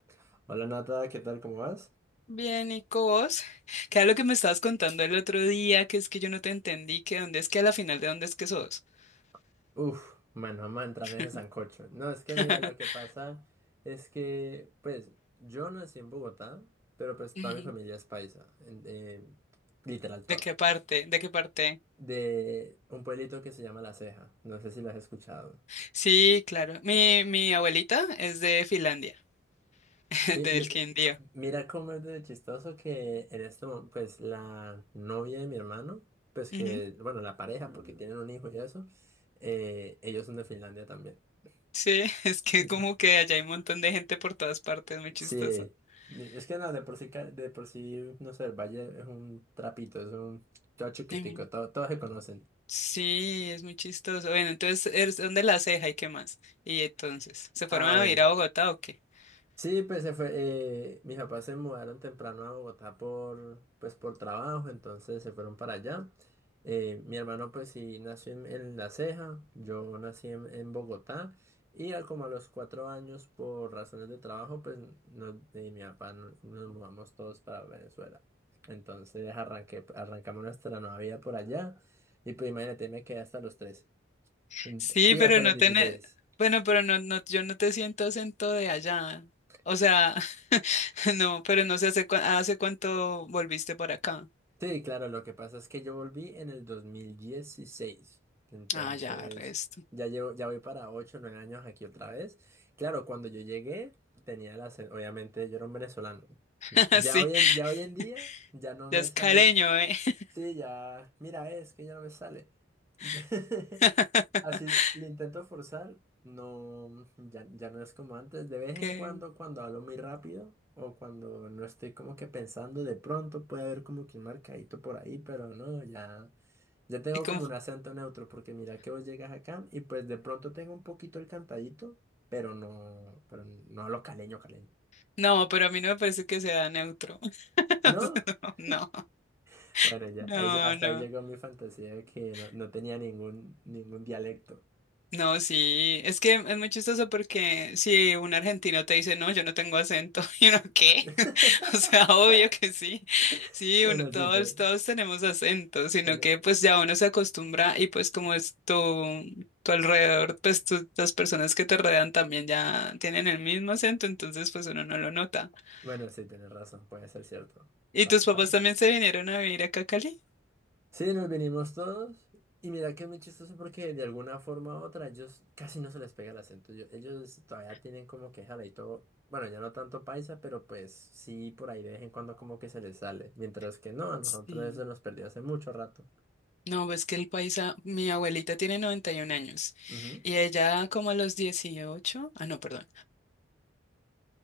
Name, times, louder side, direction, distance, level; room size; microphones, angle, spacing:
voice 1, 0.1-1.9 9.8-13.5 13.8-15.1 15.4-16.7 17.0-19.4 19.8-20.4 22.0-25.6 30.3-30.7 31.3-36.0 36.3-38.9 39.4-41.2 41.4-41.5 42.6-42.8 45.2-45.7 46.1-50.4 50.8-52.4 57.7-58.2 59.6-66.1 66.6-78.2 78.7-81.8 82.3-83.8 84.6-86.0 94.6-98.2 98.5-99.5 99.9-103.9 104.3-106.4 106.7-109.5 110.4-112.5 113.0-113.8 114.4-116.0 116.2-126.3 126.9-132.0 132.3-134.7 137.9-138.2 138.7-138.8 139.5-144.6 151.0-151.9 152.3-152.5 153.3-153.5 153.8-154.6 156.0-156.3 165.8-167.7 168.1-168.5 170.9-172.2 172.6-179.0 179.3-186.1 189.9-190.2, right 1 dB, 15° right, 0.8 m, -39 dB
voice 2, 2.3-8.8 12.4-13.0 17.4-17.7 20.6-21.8 25.7-29.1 30.1-31.2 36.5-36.8 41.7-45.5 51.1-51.4 52.7-56.3 56.7-58.7 84.5-85.9 86.4-89.3 89.7-94.3 98.7-99.7 106.6-107.6 108.9-110.1 113.0-113.2 113.8-114.2 114.7-114.9 118.8-119.2 127.3-127.4 135.2-137.3 137.8-137.9 138.6-138.8 139.7-139.9 140.2-141.0 142.3-142.4 145.1-165.9 167.9-170.1 184.5-184.7 186.7-193.0, left 5 dB, 40° left, 0.6 m, -27 dB
3.4 x 3.0 x 3.1 m
head